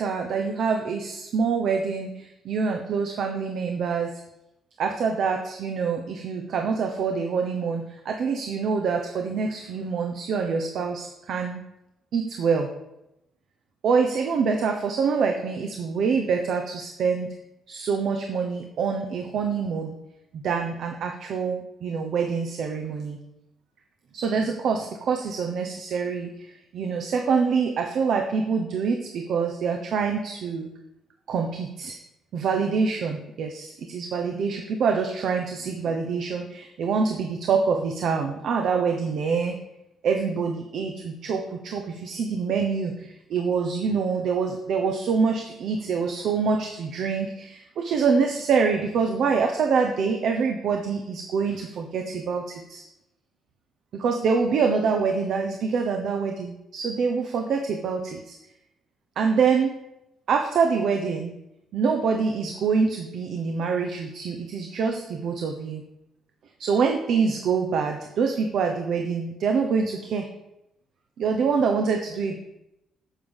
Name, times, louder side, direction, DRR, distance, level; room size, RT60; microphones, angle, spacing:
voice 1, 0.0-4.2 4.8-11.6 12.1-12.7 13.8-17.4 17.7-20.0 20.3-23.2 24.1-30.7 31.3-32.0 32.3-39.6 40.0-52.8 53.9-58.4 59.2-59.8 60.3-61.3 61.7-65.8 66.6-70.3 71.2-72.4, right 5 dB, 70° right, 4 dB, 1.0 m, -25 dB
8.6 x 5.6 x 7.1 m, 0.89 s
cardioid pair, 95°, 0 cm